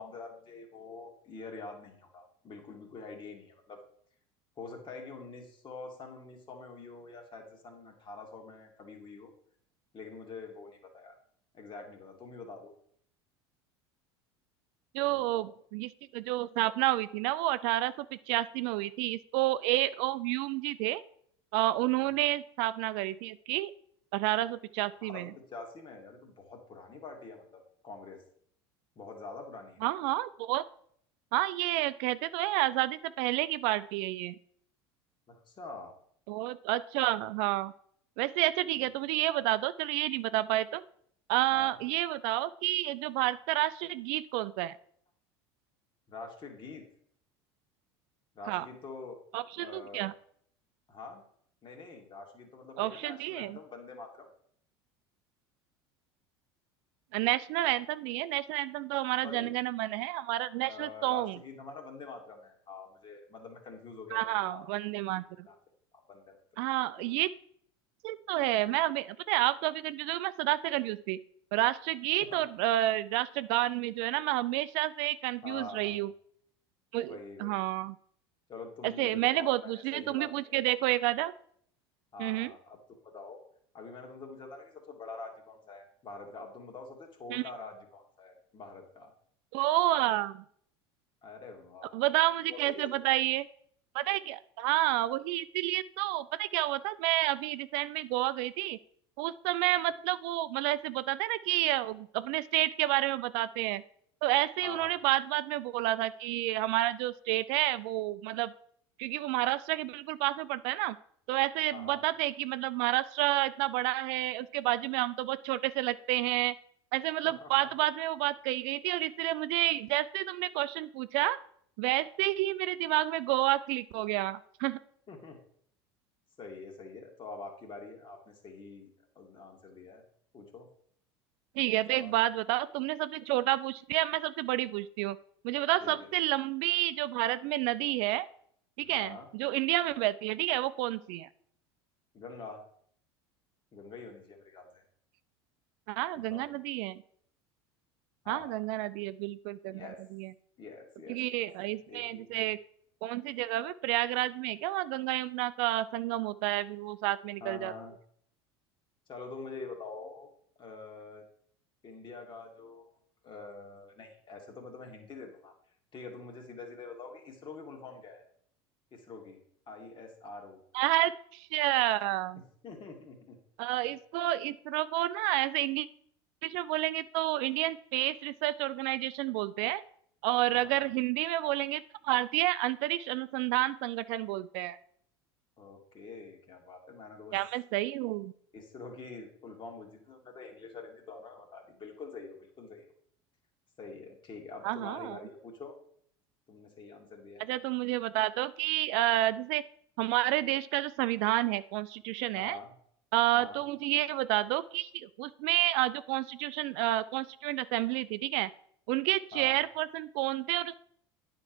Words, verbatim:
अगर आपसे वो ईयर याद नहीं होगा, बिल्कुल भी कोई आइडिया ही नहीं है, मतलब हो सकता है कि उन्नीस सौ सन उन्नीस सौ में हुई हो या शायद से सन अठारह सौ में कभी हुई हो, लेकिन मुझे वो नहीं पता यार, एग्जैक्ट नहीं पता, तुम ही बता दो। जो इसकी जो स्थापना हुई थी ना वो अठारह सौ पिचासी में हुई थी। इसको ए ओ ह्यूम जी थे, अ, उन्होंने स्थापना करी थी इसकी अठारह सौ पिचासी अठारह सौ में। पिचासी में? यार ये तो बहुत पुरानी पार्टी है, मतलब कांग्रेस बहुत ज्यादा पुरानी है। हाँ हाँ बहुत। हाँ ये कहते तो है आजादी से पहले की पार्टी है ये। अच्छा। बहुत अच्छा। हाँ वैसे अच्छा ठीक है, तो मुझे ये बता दो, चलो ये नहीं बता पाए तो आ, हाँ। ये बताओ कि जो भारत का राष्ट्रीय गीत कौन सा है। राष्ट्रीय गीत? हाँ राष्ट्रगीत तो ऑप्शन दूं क्या। आ, हाँ, नहीं नहीं, राष्ट्रगीत तो मतलब वही है, ऑप्शन नेशनल दिए। Anthem, Vande Mataram. National anthem नहीं है, नेशनल एंथम तो हमारा अरे, जनगण मन है, हमारा अ, नेशनल सॉन्ग। राष्ट्रगीत हमारा वंदे मातरम है। हाँ मुझे मतलब मैं कंफ्यूज हो गया हाँ कि हाँ हाँ वंदे मातरम। हाँ, हाँ, वंदे मातरम। हाँ ये चीज तो है, मैं अभी पता है आप तो अभी कंफ्यूज हो गए, मैं सदा से कंफ्यूज थी राष्ट्र गीत और अ, राष्ट्रगान में जो है ना, मैं हमेशा से कंफ्यूज रही हूँ। हाँ मु- वही वही। हाँ चलो तुम ऐसे मुझे मैंने बताओ, बहुत मैंने पूछ लिए, सही तुम भी बता पूछ दिया। के देखो एक आधा। हम्म हम्म हाँ अब तुम बताओ। अभी मैंने तुमसे पूछा था ना कि सबसे बड़ा राज्य कौन सा है भारत का, अब तुम बताओ सबसे हम्म। छोटा राज्य कौन सा है भारत का। गोवा। अरे वाह। अब बताओ मुझे गोवा कैसे, ही? बताइए। पता है क्या। हाँ वही इसीलिए तो, पता है क्या हुआ था, मैं अभी रिसेंट में गोवा गई थी। उस समय मतलब वो मतलब ऐसे बताते हैं ना कि अ, अपने स्टेट के बारे में बताते हैं। तो ऐसे ही हाँ उन्होंने हाँ बात बात में बोला था कि हमारा जो स्टेट है वो मतलब, क्योंकि वो महाराष्ट्र के बिल्कुल पास में पड़ता है ना, तो ऐसे हाँ हाँ। बताते हैं कि मतलब महाराष्ट्र इतना बड़ा है, उसके बाजू में हम तो बहुत छोटे से लगते हैं। ऐसे मतलब बात बात में वो बात कही गई थी, और इसलिए मुझे जैसे ही तुमने क्वेश्चन पूछा वैसे ही मेरे दिमाग में गोवा क्लिक हो गया। सही है सही है, तो अब आपकी बारी है, आपने सही आंसर दिया है। पूछो ठीक है, तो एक सवाल। बात बताओ, तुमने सबसे छोटा पूछ दिया, मैं सबसे बड़ी पूछती हूँ। मुझे बताओ ठीक है। सबसे लंबी जो भारत में नदी है, ठीक है, हाँ। जो इंडिया में बहती है, ठीक है, वो कौन सी है। गंगा। गंगा ही होनी चाहिए मेरे ख्याल से। हाँ गंगा बताओ। नदी है। हाँ हाँ। गंगा नदी है, बिल्कुल गंगा यस नदी है। यस यस यस, क्योंकि इसमें देख ली। जैसे कौन सी जगह पे, प्रयागराज में है क्या, वहाँ गंगा यमुना का संगम होता है, फिर वो साथ में हाँ निकल जाती हाँ। है। चलो तुम मुझे ये बताओ, अ, इंडिया का जो अ, नहीं, ऐसे तो मैं तुम्हें हिंट ही दे दूंगा। ठीक है, तुम मुझे सीधा सीधा बताओ कि इसरो की फुल फॉर्म क्या है। इसरो की, आई एस आर ओ। अच्छा। अ, इसको इसरो को ना ऐसे इंग्लिश में बोलेंगे तो इंडियन स्पेस रिसर्च ऑर्गेनाइजेशन बोलते हैं, और अगर हाँ। हिंदी में बोलेंगे तो भारतीय अंतरिक्ष अनुसंधान संगठन बोलते हैं। ओके, क्या बात है, मैंने तो क्या बस मैं सही हूँ। इसरो की फुल फॉर्म पूछी थी, तुमने तो इंग्लिश और हिंदी दोनों में बता दी। बिल्कुल सही हो, बिल्कुल सही हो। सही है, ठीक है, अब हाँ तुम्हारी हाँ। बारी है, पूछो। तुमने सही आंसर दिया है। अच्छा तुम मुझे बता दो कि अ, जैसे हमारे देश का जो संविधान है, कॉन्स्टिट्यूशन है, हाँ अ, तो हाँ मुझे ये बता दो कि उसमें अ, जो कॉन्स्टिट्यूशन कॉन्स्टिट्यूएंट असेंबली थी, ठीक है, उनके हाँ। चेयर पर्सन कौन थे, और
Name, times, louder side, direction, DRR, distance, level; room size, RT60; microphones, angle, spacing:
voice 1, 0.0-3.8 4.6-9.3 9.9-11.1 11.5-12.7 15.0-15.5 25.0-28.2 29.0-29.8 35.3-35.9 38.7-38.9 41.5-41.8 46.1-46.8 48.4-49.2 49.6-50.1 50.9-51.2 51.6-54.3 57.6-57.7 59.2-59.6 60.6-64.7 65.1-65.6 66.1-66.7 67.0-67.1 72.2-72.4 75.4-76.0 77.1-77.6 78.5-80.6 82.1-82.8 83.0-83.4 83.7-89.1 91.2-92.0 92.5-93.1 104.6-105.0 111.7-112.0 117.2-117.7 125.1-125.4 126.4-128.9 129.2-130.0 130.3-130.7 131.9-132.2 135.8-136.1 138.9-139.3 142.1-142.6 143.7-144.8 146.2-146.5 148.2-148.6 149.7-150.0 150.6-151.4 151.9-152.4 157.4-157.9 159.1-160.3 160.6-161.2 161.8-162.9 163.2-165.5 165.9-168.2 168.9-169.4 169.7-170.6 172.3-173.4 180.5-180.9 185.6-187.4 188.5-192.9 193.8-195.7 196.5-197.5 202.4-202.7 203.3-203.6 209.3-209.6, left 3 dB, 35° left, 3 dB, 2.0 m, -46 dB
voice 2, 14.9-21.0 21.5-23.7 24.1-25.3 29.8-30.6 31.3-34.3 36.3-37.7 38.2-40.8 41.3-44.8 48.5-48.7 49.3-50.1 52.8-53.6 57.1-61.4 64.1-65.5 66.6-67.3 68.0-71.2 71.5-76.1 76.9-77.9 78.8-81.3 82.2-82.5 87.3-87.4 89.5-90.4 91.9-93.5 93.9-98.8 99.2-103.8 104.2-108.5 109.0-111.0 111.3-116.5 116.9-121.4 121.8-124.8 131.6-135.2 135.4-138.3 138.8-141.3 145.9-147.0 148.3-149.8 150.1-150.3 151.1-152.6 153.0-157.7 170.7-172.4 173.6-175.9 176.4-179.8 180.2-184.8 187.3-188.3 194.6-195.2 197.4-199.6 200.0-202.6 203.1-208.5 208.9-210.8, right 17 dB, 60° right, 16 dB, 0.4 m, -30 dB
9.6 x 4.6 x 4.6 m, 0.64 s
hypercardioid pair, 75°, 14 cm